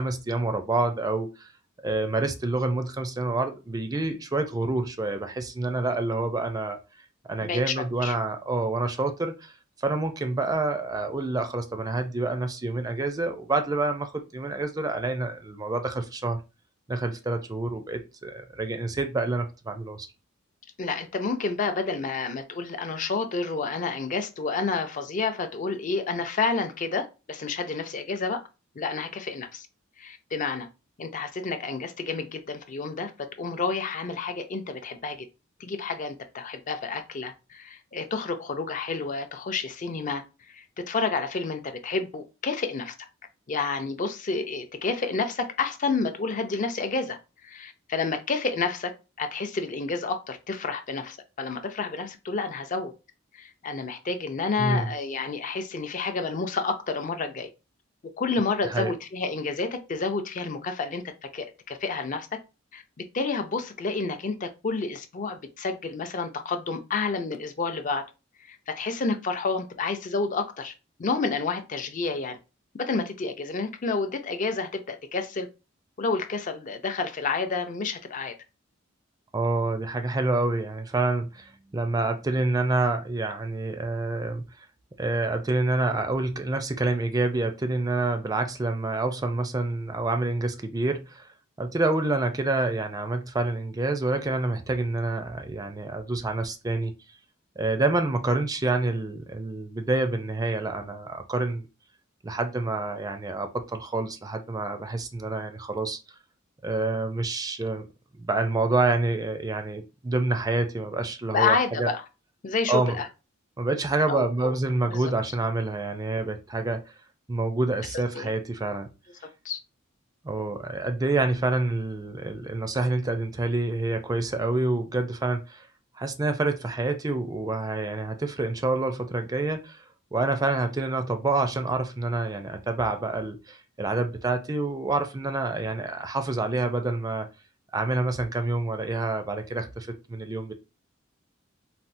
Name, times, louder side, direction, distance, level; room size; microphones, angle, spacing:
voice 1, 0.0-1.5 1.8-6.8 7.3-9.5 9.8-16.4 16.9-20.1 54.6-54.9 58.6-58.9 79.3-84.4 85.0-91.3 91.6-96.9 97.6-101.7 102.2-106.0 106.6-107.9 108.1-111.9 112.7-113.0 113.6-116.9 117.3-118.9 120.2-125.7 126.0-129.8 130.1-137.3 137.7-140.5, right 2 dB, 20° right, 0.4 m, -27 dB
voice 2, 7.4-8.1 20.8-28.4 28.8-29.7 30.0-30.7 31.0-33.1 33.4-35.3 35.6-40.2 40.5-42.9 43.5-48.9 49.2-52.9 53.3-57.5 58.2-61.0 61.3-62.4 62.7-62.8 63.1-68.0 68.4-70.7 71.0-72.4 72.7-75.5 76.0-78.3 111.3-112.0 112.4-113.1 114.1-114.6 114.9-115.1 118.1-118.3 119.4-119.6, left 4 dB, 40° left, 0.4 m, -29 dB
4.2 x 2.0 x 2.5 m
head